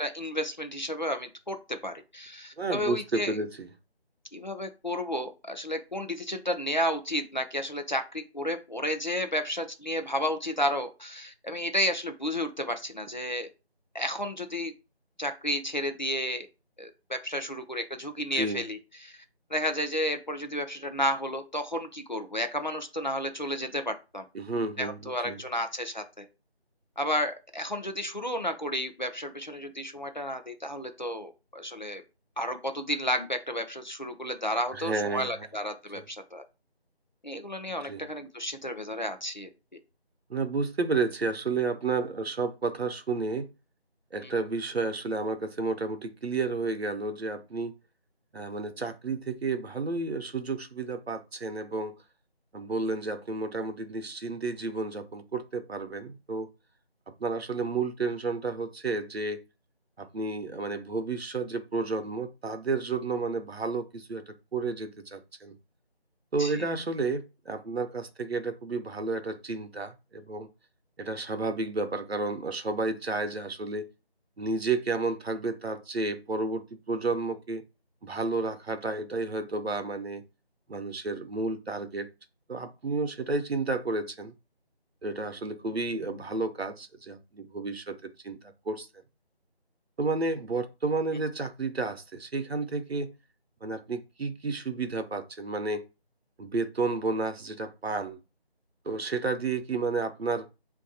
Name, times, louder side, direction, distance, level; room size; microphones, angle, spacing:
voice 1, 0.0-3.3 4.3-13.5 13.9-14.7 15.2-16.5 16.8-19.2 19.5-24.2 24.8-26.3 27.0-32.0 32.4-36.4 37.2-39.5 44.2-44.3 66.4-66.7, equal, 45° left, 0.5 m, -32 dB
voice 2, 2.6-3.7 18.3-18.6 24.3-25.4 34.7-35.5 37.8-38.0 40.3-43.5 44.1-47.7 48.3-51.9 52.5-56.5 57.1-59.4 60.0-65.5 66.3-70.5 71.0-73.9 74.4-77.6 78.0-80.2 80.7-82.1 82.5-84.3 85.0-88.9 90.0-93.1 93.6-95.8 96.4-98.2 98.8-100.5, right 3 dB, 70° right, 0.7 m, -31 dB
3.3 x 2.5 x 4.0 m
figure-of-eight pair, 165°, 32 cm